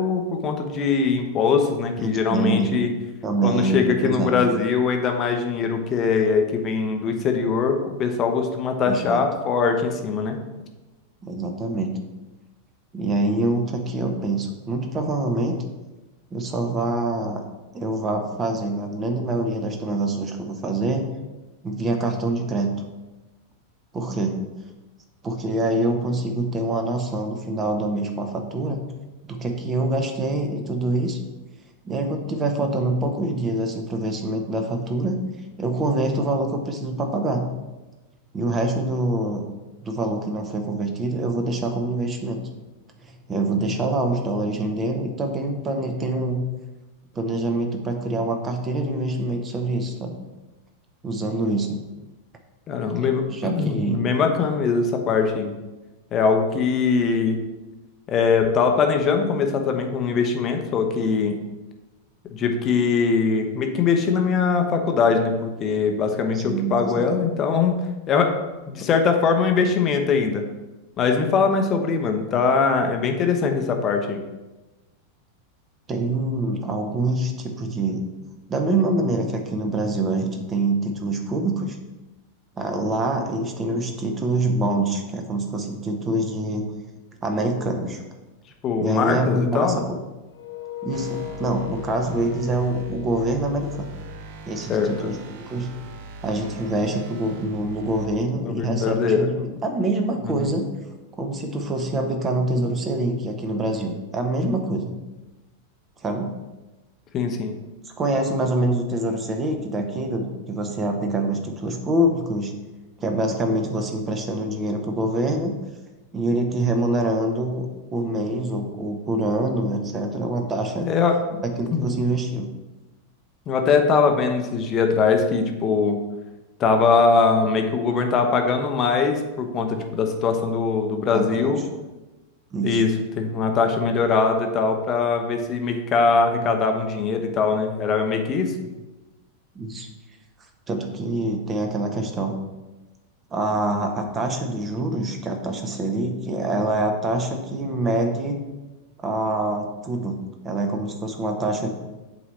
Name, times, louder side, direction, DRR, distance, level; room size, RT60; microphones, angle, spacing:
voice 1, 0.0-2.9 3.4-10.4 52.7-55.5 56.1-57.4 58.1-61.4 62.3-67.8 68.1-68.3 68.7-70.4 71.0-74.2 88.6-89.8 94.7-95.1 98.4-99.3 100.3-100.5 107.1-107.5 120.8-121.4 121.7-121.9 123.5-126.0 126.6-131.6 132.6-132.9 133.2-138.5, left 5 dB, 30° left, 4 dB, 0.7 m, -21 dB
voice 2, 2.0-2.9 3.2-4.5 8.9-9.2 11.2-11.9 12.9-15.6 16.3-17.4 17.7-21.0 21.6-22.7 23.9-24.4 25.2-28.8 29.3-31.2 31.8-35.2 35.6-37.5 38.3-39.5 39.8-42.4 43.0-46.4 47.1-50.1 51.0-51.8 53.3-54.0 66.3-67.3 75.9-78.1 78.5-81.8 82.6-86.6 87.2-88.0 88.8-89.9 90.8-93.9 94.5-95.7 96.2-100.6 101.2-104.9 106.0-106.3 107.8-112.5 113.0-115.5 116.1-117.6 117.9-120.9 121.4-122.5 131.1-131.5 132.5-132.8 139.5-139.9 140.7-142.4 143.3-148.4 149.0-151.7, right 2 dB, 20° right, 4 dB, 0.8 m, -25 dB
sound 1, 90.3-95.1, left 15 dB, 55° left, 0.9 m, -38 dB
sound 2, 90.9-98.1, right 2 dB, 50° right, 0.5 m, -39 dB
7.7 x 3.0 x 4.3 m, 1.1 s
figure-of-eight pair, 90°, 0 cm